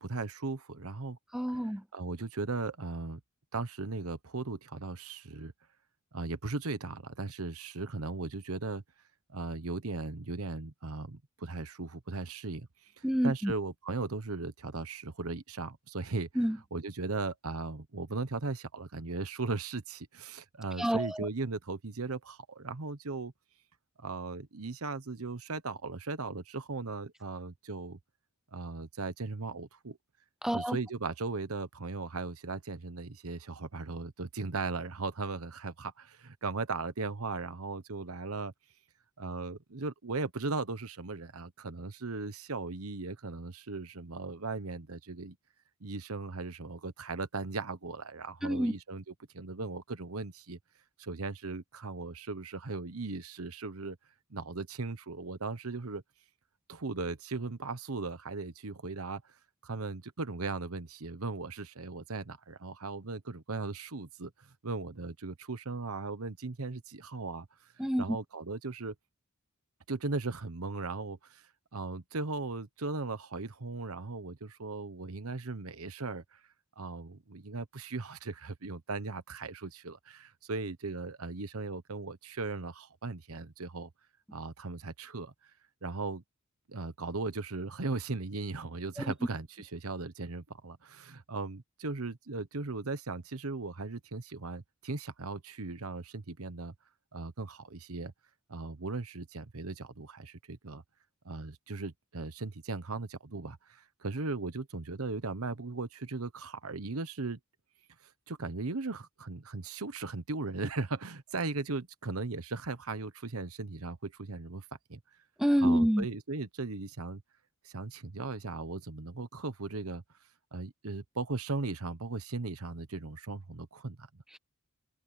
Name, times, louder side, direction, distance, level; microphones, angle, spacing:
voice 1, 0.0-1.2 1.9-3.2 3.5-5.5 6.1-8.8 9.3-12.7 13.0-23.3 24.0-28.0 28.5-30.0 30.5-38.5 39.2-45.4 45.8-49.0 49.3-50.6 51.0-54.0 54.3-56.0 56.7-59.2 59.6-67.5 67.8-68.9 69.9-76.4 76.8-83.9 84.3-85.3 85.8-86.2 86.7-96.7 97.1-98.1 98.5-100.8 101.2-107.4 108.3-114.6 114.9-115.0 115.6-117.2 117.6-120.0 120.5-124.2, right 3 dB, 80° right, 1.1 m, -37 dB
voice 2, 1.3-1.8 13.0-13.5 16.4-16.6 20.8-21.3 30.4-30.8 48.4-48.7 67.8-68.0 89.0-89.1 115.4-116.1, equal, ahead, 0.4 m, -28 dB
head